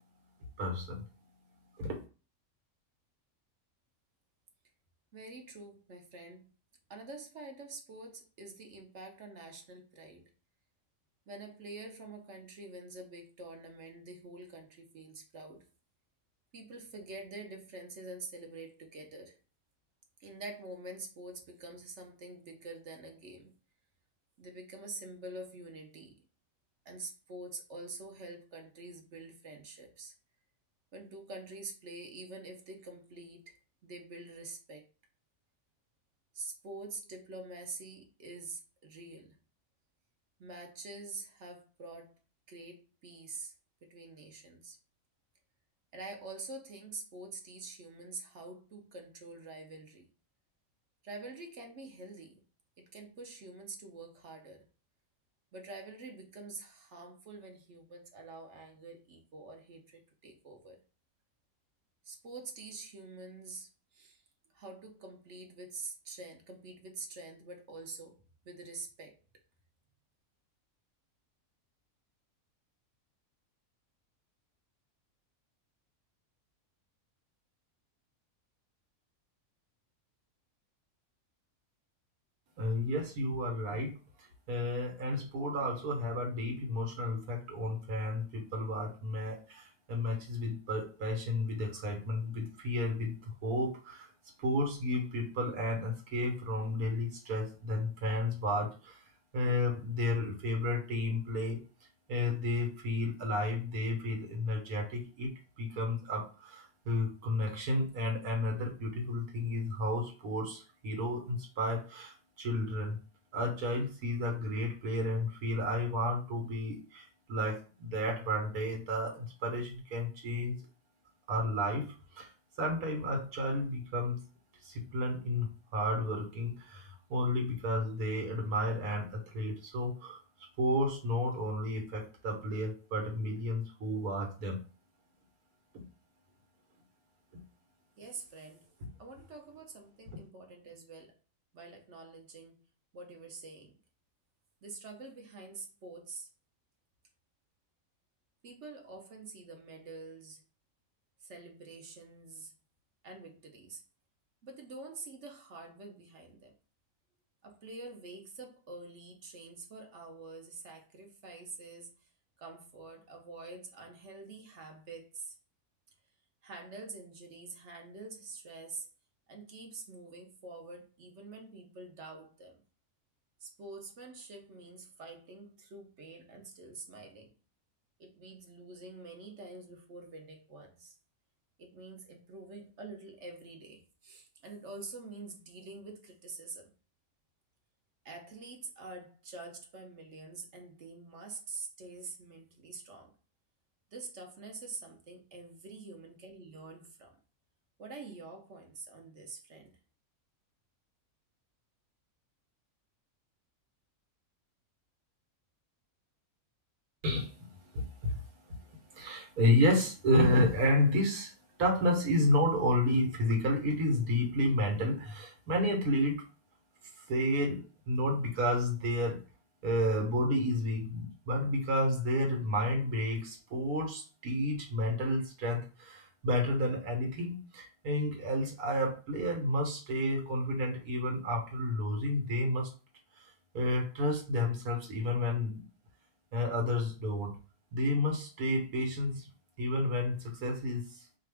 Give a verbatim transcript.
person. Very true, my friend. Another side of sports is the impact on national pride. When a player from a country wins a big tournament, the whole country feels proud. People forget their differences and celebrate together. In that moment, sports becomes something bigger than a game. They become a symbol of unity. And sports also help countries build friendships. When two countries play, even if they compete, they build respect. Sports diplomacy is real. Matches have brought great peace between nations. And I also think sports teach humans how to control rivalry. Rivalry can be healthy, it can push humans to work harder. But rivalry becomes harmful when humans allow anger, ego, or hatred to take over. Sports teach humans how to complete with strength, compete with strength, but also with respect. Uh, yes, you are right. Uh, and sport also have a deep emotional effect on fans. People watch ma- uh, matches with pa- passion, with excitement, with fear, with hope. Sports give people an escape from daily stress. Then fans watch uh, their favorite team play. Uh, they feel alive. They feel energetic. It becomes a uh, connection. And another beautiful thing is how sports hero inspire children. A child sees a great player and feel I want to be like that one day. The inspiration can change our life. Sometimes a child becomes disciplined in hard working only because they admire an athlete. So sports not only affect the player but millions who watch them. Yes, friend. I want to talk about something important as well while acknowledging what you were saying. The struggle behind sports. People often see the medals, celebrations, and victories, but they don't see the hard work behind them. A player wakes up early, trains for hours, sacrifices comfort, avoids unhealthy habits, handles injuries, handles stress, and keeps moving forward even when people doubt them. Sportsmanship means fighting through pain and still smiling. It means losing many times before winning once. It means improving a little every day. And it also means dealing with criticism. Athletes are judged by millions and they must stay mentally strong. This toughness is something every human can learn from. What are your points on this, friend? Uh, yes, uh, and this toughness is not only physical, it is deeply mental. Many athletes fail not because their uh, body is weak, but because their mind breaks. Sports teach mental strength better than anything else. A player must stay confident even after losing. They must uh, trust themselves even when uh, others don't. They must stay patient even when success is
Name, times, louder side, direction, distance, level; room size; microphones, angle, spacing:
voice 1, 0.6-1.0 1.8-2.0 82.6-83.9 84.5-94.1 94.4-99.0 99.3-101.6 102.1-105.3 105.6-113.0 113.3-120.6 121.3-122.3 122.6-124.2 124.6-125.5 125.7-130.2 130.6-134.6 207.0-207.5 207.7-208.2 208.5-208.6 208.9-211.3 211.6-216.2 217.1-219.2 219.6-232.7 233.5-235.6 236.3-237.3 237.7-239.3 239.6-241.2, left 1 dB, 85° right, 1.6 m, -31 dB
voice 2, 5.1-6.5 6.9-10.3 11.3-15.7 16.5-19.4 20.2-23.5 24.4-26.1 26.8-30.1 30.9-33.6 33.8-34.9 36.3-39.4 40.4-42.1 42.5-43.5 43.8-44.8 45.9-50.1 51.0-52.4 52.8-54.6 55.5-60.8 62.0-64.2 64.5-69.2 138.0-138.7 139.0-141.1 141.5-142.6 142.9-143.7 144.6-146.3 148.4-150.4 151.2-152.5 153.0-153.8 154.4-156.6 157.4-162.1 162.4-165.4 166.4-168.9 169.3-172.6 173.4-177.3 178.0-181.0 181.6-186.7 188.0-193.1 193.9-197.2 197.8-199.8, right 3 dB, 55° right, 1.0 m, -46 dB
4.6 x 2.4 x 3.3 m
omnidirectional pair, 1.5 m